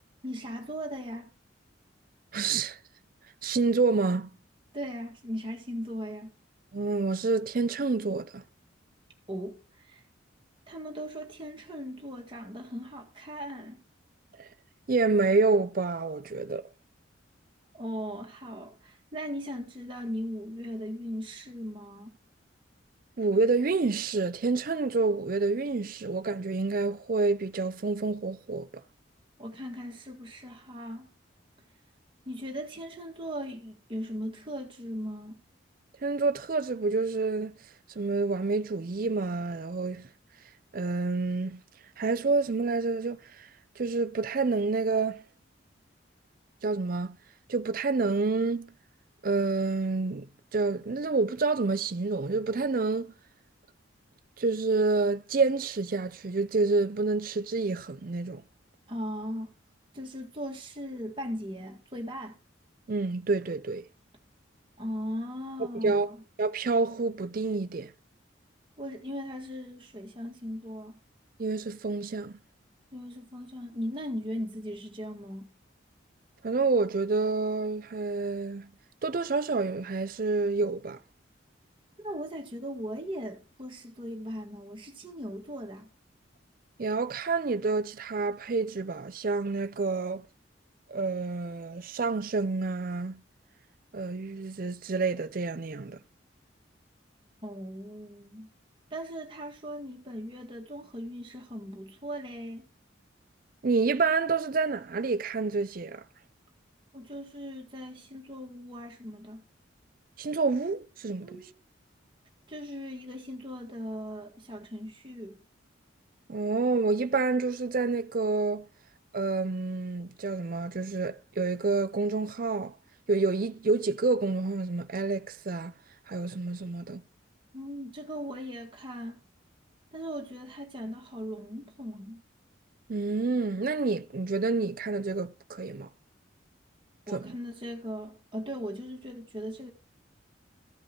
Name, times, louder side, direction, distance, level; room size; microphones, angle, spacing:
voice 1, 0.2-1.3 4.7-6.3 9.3-9.6 9.8-10.0 10.7-13.8 17.7-22.2 29.4-31.1 32.3-35.4 58.9-59.5 59.9-62.4 64.8-66.2 68.8-71.0 72.9-75.5 82.0-85.9 97.4-98.5 98.9-102.7 106.9-109.4 111.2-111.5 112.5-115.4 127.5-129.2 129.9-132.2 137.1-139.7, equal, 25° right, 1.8 m, -38 dB
voice 2, 2.3-2.8 3.4-4.3 6.7-8.4 14.4-14.5 14.9-16.6 23.2-28.7 36.0-37.6 38.0-40.1 40.7-41.6 42.0-43.5 43.8-45.2 46.6-47.2 47.5-48.7 49.2-50.3 50.5-53.1 54.4-58.4 62.9-63.9 65.8-66.1 66.4-67.9 71.4-72.3 76.4-78.7 79.0-81.0 86.8-90.2 90.9-93.2 93.9-96.0 103.6-106.0 110.2-111.3 116.3-118.6 119.1-122.7 123.1-125.7 126.1-127.0 132.9-135.9 137.1-137.3, right 3 dB, 45° right, 0.5 m, -28 dB
14.5 x 5.3 x 4.3 m
head